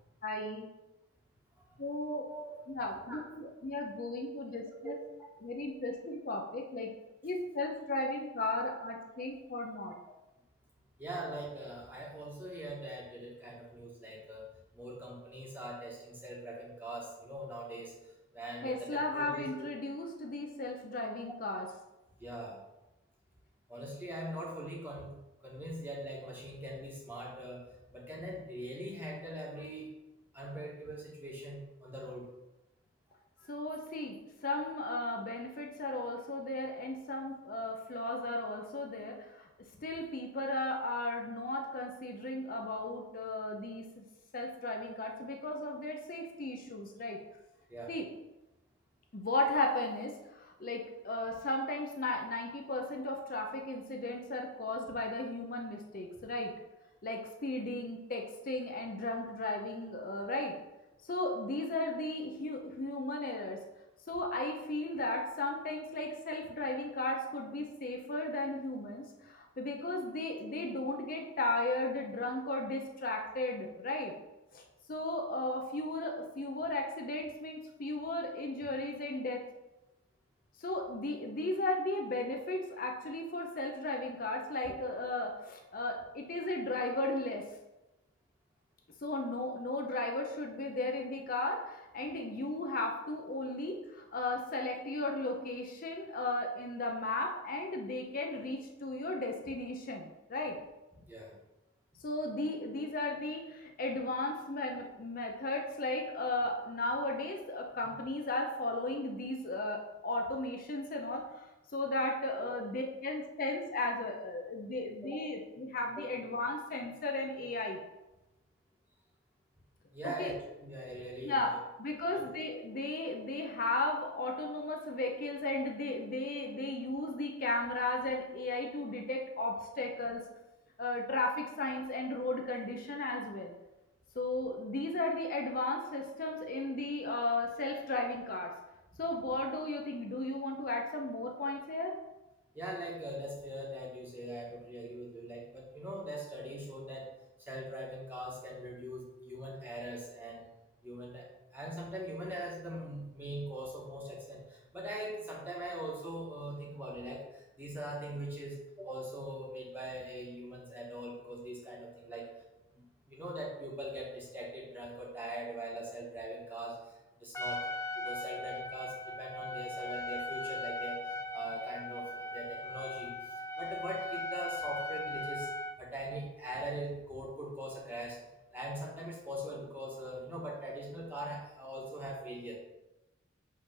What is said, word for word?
Hi. So now this we are going to discuss very interesting topic like is self-driving car are safe or not? Yeah, like uh, I also hear that that kind of news. Like uh, more companies are testing self-driving cars. You know nowadays, when the Tesla have technology is introduced these self-driving cars. yeah. Honestly, I'm not fully con- convinced yet. Like machine can be smart, uh, but can that really handle every unpredictable situation on the road? So see, some uh, benefits are also there and some uh, flaws are also there. Still, people are, are not considering about uh, these self-driving cars because of their safety issues, right? Yeah, See, what happen is like uh, sometimes ni- ninety percent of traffic incidents are caused by the human mistakes, right? Like speeding, texting and drunk driving, uh, right? So these are the hu- human errors. So I feel that sometimes like self driving cars could be safer than humans because they they don't get tired, drunk or distracted, right? So uh, fewer fewer accidents means fewer injuries and death. So the, these are the benefits actually for self-driving cars. Like uh, uh, uh, it is a driverless, so no no driver should be there in the car, and you have to only uh, select your location uh, in the map and they can reach to your destination, right? yeah. So the these are the advanced me- methods. Like uh, nowadays uh, companies are following these uh, automations and all, so that uh, they can sense as a, uh, they, they they have the advanced sensor and AI. Yeah, Okay. actually, I really Yeah, know. because they they they have autonomous vehicles and they they they use the cameras and A I to detect obstacles, uh, traffic signs and road condition as well. So these are the advanced systems in the uh, self-driving cars. So what do you think? Do you want to add some more points here? Yeah, like uh, that's fair that you say that. I totally agree with you. Like, but you know, that study showed that self-driving cars can reduce human errors and human and sometimes human errors is the m- main cause of most accident. But I sometimes I also uh, think about it like these are things which is also made by uh, humans at all because these kind of thing like you know that people get distracted, drunk or tired while a self-driving cars does not because self-driving cars depend on their self and their future like their uh, kind of their technology. But what if the software glitches? A tiny error in code could cause a crash, and sometimes it's possible because uh, you know. But traditional car ha- also have failure.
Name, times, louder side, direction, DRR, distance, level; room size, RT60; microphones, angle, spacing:
voice 1, 0.2-0.7 1.8-2.3 2.7-4.9 5.4-6.9 7.2-9.9 18.6-21.7 33.5-34.2 34.4-39.5 39.8-44.0 44.3-47.2 47.9-48.1 49.1-56.5 57.0-60.5 61.1-63.6 64.1-74.1 74.5-79.4 80.6-87.4 89.0-100.5 102.0-111.5 111.7-117.8 120.0-120.4 121.2-130.2 130.8-133.5 134.1-138.6 139.0-142.0, left 2 dB, 50° left, 2 dB, 0.7 m, -35 dB
voice 2, 2.3-2.6 3.1-3.2 4.8-4.9 9.8-9.9 11.0-14.5 14.7-17.9 18.3-19.7 22.2-22.6 23.7-25.2 25.4-27.6 27.9-29.9 30.3-32.3 47.7-47.9 84.7-84.8 101.1-101.3 115.1-115.2 116.0-116.1 119.9-121.6 122.1-122.2 142.5-147.1 147.5-150.5 150.8-151.3 151.5-162.3 163.1-166.8 167.2-167.7 168.0-175.5 175.8-178.2 178.5-182.6, right 1 dB, 10° right, -3 dB, 1.3 m, -42 dB
Trumpet, 167.3-175.8, left 1 dB, 15° left, 0.4 m, -39 dB
5.5 x 3.3 x 5.5 m, 0.97 s
head